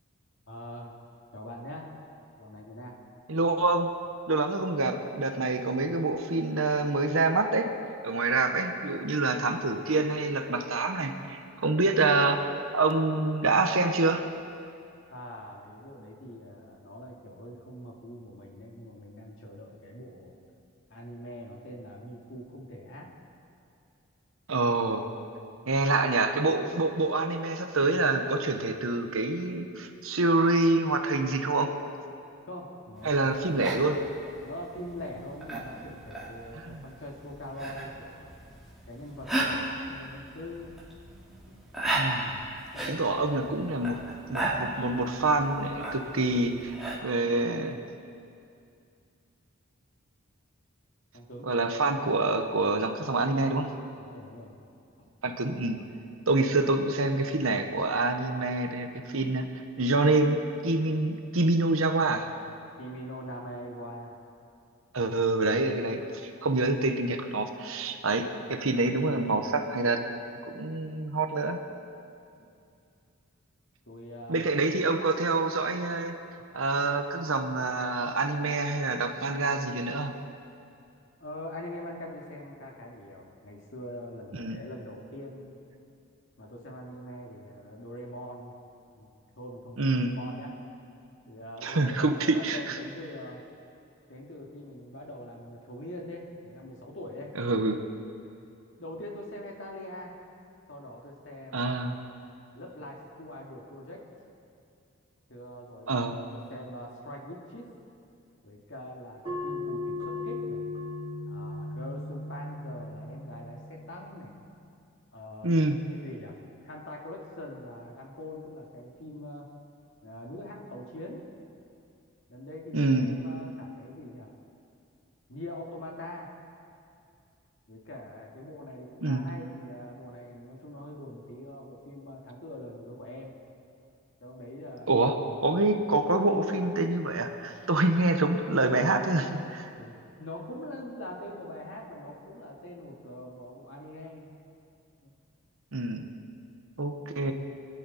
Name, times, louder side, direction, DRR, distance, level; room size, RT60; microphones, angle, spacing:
voice 1, 0.5-0.9 1.3-1.9 2.4-3.0 15.1-20.4 20.9-23.1 32.5-33.3 34.5-38.3 38.9-40.8 42.7-43.3 51.1-52.0 54.1-54.5 55.2-55.3 56.2-56.5 62.8-64.2 72.4-72.5 73.9-74.7 81.2-85.6 86.4-88.5 89.0-89.1 89.4-90.5 91.3-93.4 94.1-97.3 98.8-100.2 100.7-102.0 102.5-104.0 105.3-107.6 108.4-110.6 111.3-114.3 115.1-115.6 115.9-116.3 116.6-119.5 120.0-121.2 122.3-124.3 125.3-126.3 127.7-133.4 134.2-134.9 139.7-144.4 145.0-145.1, left 1 dB, 60° left, -1 dB, 2.3 m, -43 dB
voice 2, 3.3-3.9 4.3-7.7 8.0-12.4 12.7-14.2 24.5-25.1 25.7-31.7 33.0-34.0 36.6-36.8 41.9-42.4 42.9-44.0 44.3-46.8 47.0-47.8 51.4-53.7 55.2-55.8 56.3-59.5 59.8-62.3 64.9-70.0 70.5-71.6 74.3-76.1 76.5-80.1 84.3-84.6 89.8-90.1 91.6-92.8 97.4-97.8 101.5-101.9 105.9-106.2 115.4-115.8 122.7-123.2 129.0-129.2 134.9-135.2 135.4-139.7 145.7-146.1 146.8-147.3, right 2 dB, 70° right, 6 dB, 1.1 m, -26 dB
sound 1, 33.0-46.9, right 1 dB, ahead, 2.5 m, -36 dB
sound 2, 109.3-114.4, left 2 dB, 20° right, 3.3 m, -37 dB
27.5 x 11.0 x 4.3 m, 2.5 s
head